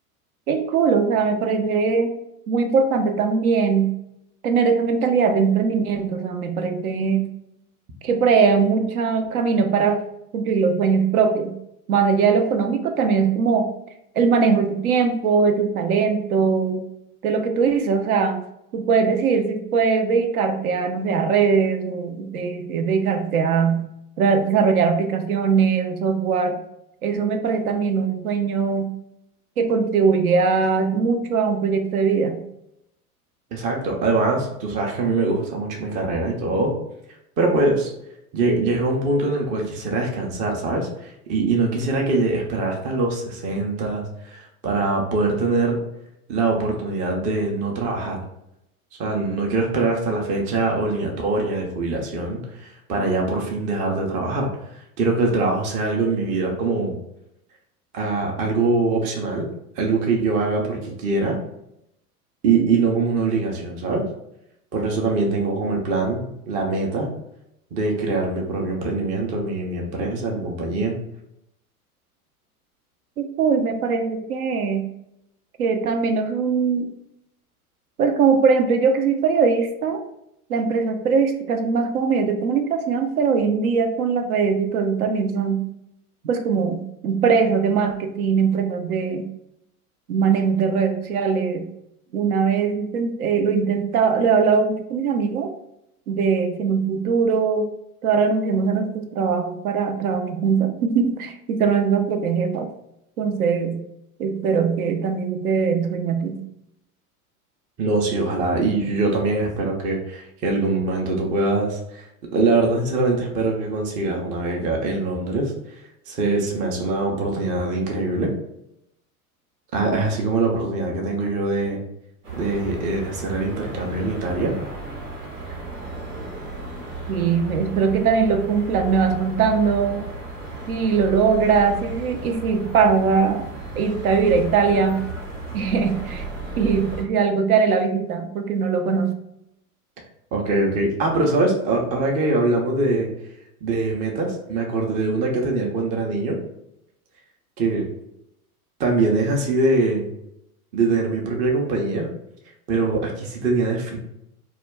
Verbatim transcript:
Qué cool, o sea, me parece muy importante también tener esa mentalidad de emprendimiento, o sea, me parece que por ahí hay mucho camino para cumplir los sueños propios. Más allá de lo económico, también es como el manejo de tu tiempo, de tu talento, de lo que tú dices, o sea, tú puedes decidir si puedes dedicarte a, no sé, a redes, o de- dedicarte a tra- desarrollar aplicaciones, software. Eso me parece también un sueño que contribuye a, mucho a un proyecto de vida. Exacto. Además, tú sabes que a mí me gusta mucho mi carrera y todo, pero pues lle- llega un punto en el cual quisiera descansar, ¿sabes? Y, y no quisiera que lle- esperar hasta los sesenta para poder tener la oportunidad de no trabajar. O sea, no quiero esperar hasta la fecha obligatoria de jubilación para ya por fin dejar de trabajar. Quiero que el trabajo sea algo en mi vida como ah, algo opcional, algo que yo haga porque quiera y, y no como una obligación, ¿sabes? Por eso también tengo como el plan, la meta de crear mi propio emprendimiento, mi, mi empresa, mi compañía. Y pues me parece que, que también es un, pues como por ejemplo yo que soy periodista, las empresas periodísticas son más como medios de comunicación, pero hoy en día con las redes y todo eso también son pues como empresas de marketing, empresas de manejo de redes sociales. Una vez inten- eh, lo intentaba, lo he hablado mucho con mis amigos de que en un futuro todas renunciemos a nuestros trabajos para trabajar juntas y ser nuestras propias jefas. Entonces, espero que también te dé el sueño a ti. No, sí, ojalá. Y yo también espero que, que en algún momento tú puedas. La verdad, sinceramente, espero que consigas una beca en Londres. Se, se me hace una oportunidad increíble. A- Así como la oportunidad que tengo yo de, de, eh, de hacer el intercambio en Italia. Y espero que también lo cumplas, me vas contando si lo logras y, si y si pasas a irte a vivir a Italia y si algo te haré la visita porque no lo conozco. Ok, ok. Ah, pero sabes, ahora, ahora que hablamos de, de metas, me acordé de una que tenía cuando era niño, que también es así de, de tener mi propia compañía, pero aquí sí tenía de fin.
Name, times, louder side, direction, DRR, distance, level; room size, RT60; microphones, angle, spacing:
voice 1, 0.5-2.2 2.5-3.9 4.4-7.3 8.0-10.0 10.3-11.6 11.9-13.7 14.2-16.9 17.2-18.4 18.7-23.9 24.2-26.6 27.0-29.0 29.6-32.4 73.2-74.9 75.6-76.9 78.0-80.0 80.5-85.6 86.2-89.3 90.1-91.7 92.1-95.5 96.1-97.7 98.0-102.7 103.2-103.9 104.2-106.5 127.1-130.1 130.7-133.5 133.7-135.1 135.5-136.3 136.6-139.2, right 5 dB, 70° right, 6 dB, 0.6 m, -21 dB
voice 2, 33.5-36.8 37.4-37.9 38.3-45.8 46.3-48.2 49.0-54.5 55.0-57.0 57.9-59.5 59.8-61.4 62.4-64.1 64.7-67.1 67.7-71.0 107.8-112.0 112.3-115.5 116.1-118.3 119.7-121.8 122.4-124.6 140.3-143.1 143.6-146.4 147.6-147.9 148.8-150.1 150.7-152.1 152.7-154.0, right 3 dB, 20° right, 0 dB, 0.3 m, -23 dB
Village Ambient, 122.2-137.0, right 3 dB, 90° right, 0.9 m, -34 dB
2.2 x 2.1 x 3.4 m, 0.79 s
figure-of-eight pair, 90°, 45 cm